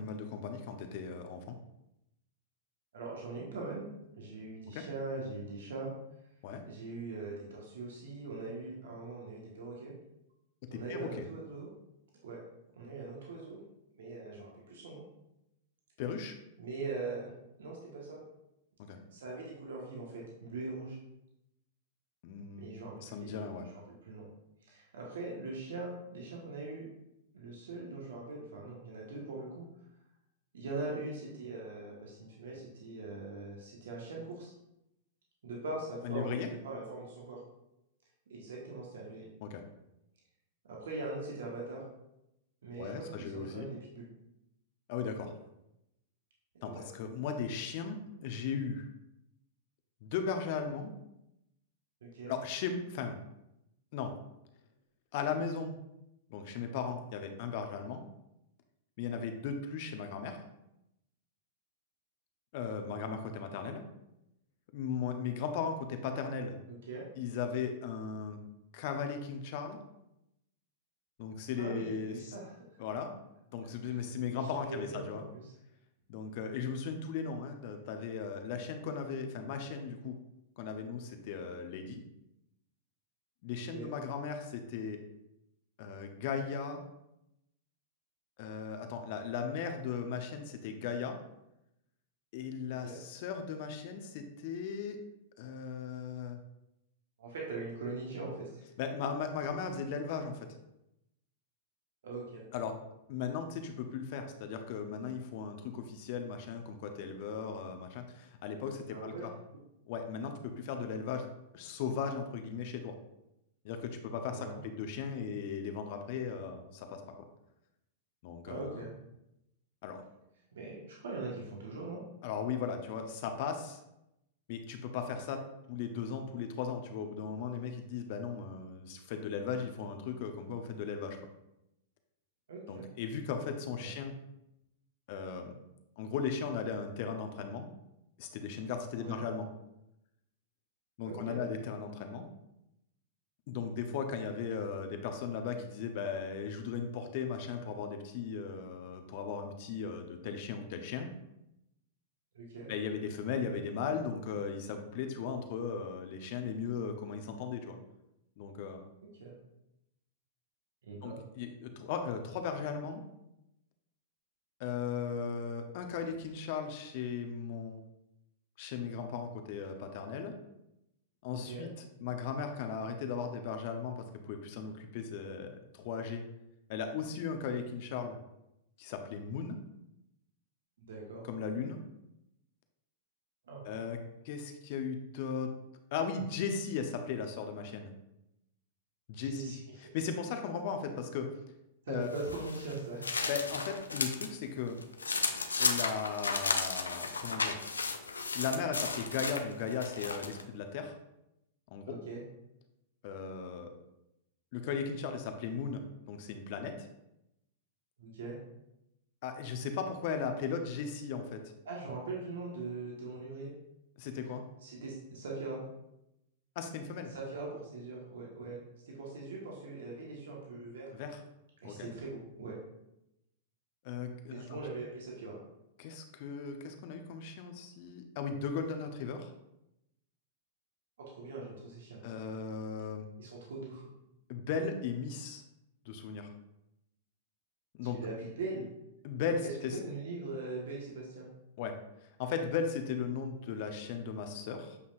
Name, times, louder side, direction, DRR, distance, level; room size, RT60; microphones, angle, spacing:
voice 1, 0.0-1.6 4.7-4.9 6.4-6.6 10.7-11.1 16.0-16.3 18.8-19.0 22.2-22.7 23.0-23.7 36.0-36.5 39.4-39.6 42.8-43.7 44.9-45.3 46.6-48.9 50.0-50.9 52.3-53.2 53.9-54.1 55.1-55.8 56.3-58.0 59.0-60.4 62.5-63.8 64.7-66.6 67.2-68.4 68.7-69.8 71.2-72.3 72.8-73.1 73.5-75.2 76.1-80.2 80.6-82.0 83.4-85.0 85.8-86.8 88.4-91.2 92.3-95.0 95.4-96.4 98.8-100.5 102.5-102.8 103.1-109.3 109.8-111.3 111.5-113.0 113.6-117.1 118.2-118.8 119.8-120.0 122.2-123.8 124.5-125.4 125.7-131.2 132.7-134.1 135.1-135.5 136.0-137.7 138.2-139.5 141.0-142.3 143.5-151.1 152.7-157.8 158.4-158.9 161.0-163.0 164.6-167.8 168.6-170.3 171.2-176.2 176.7-178.2 178.8-179.6 181.2-181.8 183.6-184.0 184.2-185.5 185.9-187.9 189.1-189.5 189.8-191.3 191.9-192.1 193.3-194.8 195.6-197.6 198.3-201.0 201.7-202.0 203.0-203.7 204.5-206.9 209.2-211.5 214.0-214.4 216.5-217.1 220.9-221.1 221.6-221.9 223.8-224.6 225.8-229.3 232.0-233.1 234.3-235.4 235.8-236.3 237.7-238.3 239.0-239.8 241.6-241.7 242.2-244.8, left 6 dB, 55° left, 6 dB, 0.9 m, -37 dB
voice 2, 2.9-5.9 6.7-9.9 10.7-11.7 12.2-12.4 12.7-13.6 14.0-15.0 16.6-17.3 17.6-18.2 19.1-21.0 22.6-24.3 24.6-26.9 27.3-29.6 30.5-34.5 35.4-37.4 38.3-39.3 40.6-41.8 42.6-44.1 46.6-46.9 52.0-52.4 66.7-67.1 71.6-72.5 73.8-74.0 74.5-75.5 83.6-83.9 92.7-93.0 97.2-98.5 102.0-102.5 108.9-109.3 114.3-114.6 118.5-118.9 120.5-122.0 132.5-132.9 133.8-134.0 139.0-139.2 141.0-141.4 152.3-152.7 159.2-159.3 160.8-161.2 171.3-171.7 180.8-181.2 183.4-183.7 189.2-189.9 191.8-193.1 201.9-202.2 208.0-208.4 211.6-213.5 214.6-215.6 217.1-220.9 221.6-222.6 224.3-225.4 231.0-232.0 233.2-233.9 237.8-238.7 239.4-239.5 239.8-241.3, right 3 dB, 70° right, -2 dB, 1.5 m, -41 dB
sound 1, 192.1-194.3 194.7-200.4, left 4 dB, 85° left, 0.6 m, -34 dB
8.2 x 5.4 x 2.6 m, 0.86 s
hypercardioid pair, 100°, 0 cm